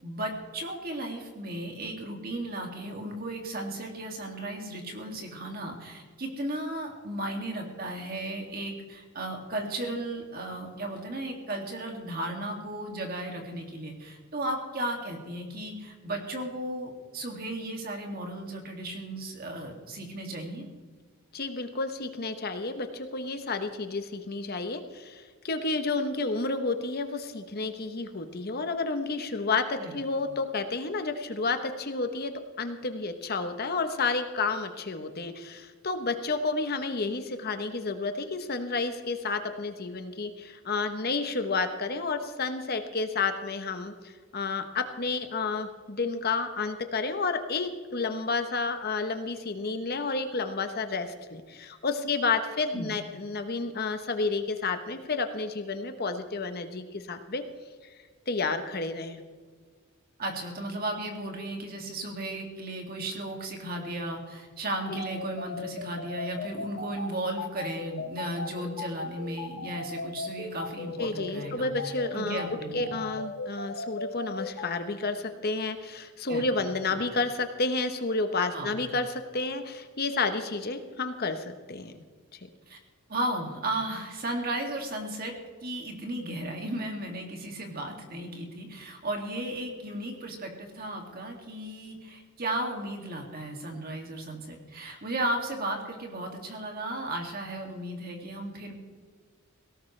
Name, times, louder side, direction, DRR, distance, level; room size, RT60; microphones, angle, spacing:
voice 1, 0.0-20.7 29.8-29.9 52.7-52.9 60.2-71.7 72.1-73.0 76.3-76.5 78.5-78.8 82.7-82.8 83.1-98.7, right 1 dB, 40° right, 2 dB, 2.3 m, -35 dB
voice 2, 21.3-57.4 58.3-59.2 64.9-65.0 71.0-72.4 72.7-81.9, left 3 dB, 45° left, 8 dB, 0.9 m, -31 dB
sound 1, 64.8-74.7, left 3 dB, 85° left, 2.1 m, -36 dB
18.0 x 17.5 x 3.3 m, 1.5 s
head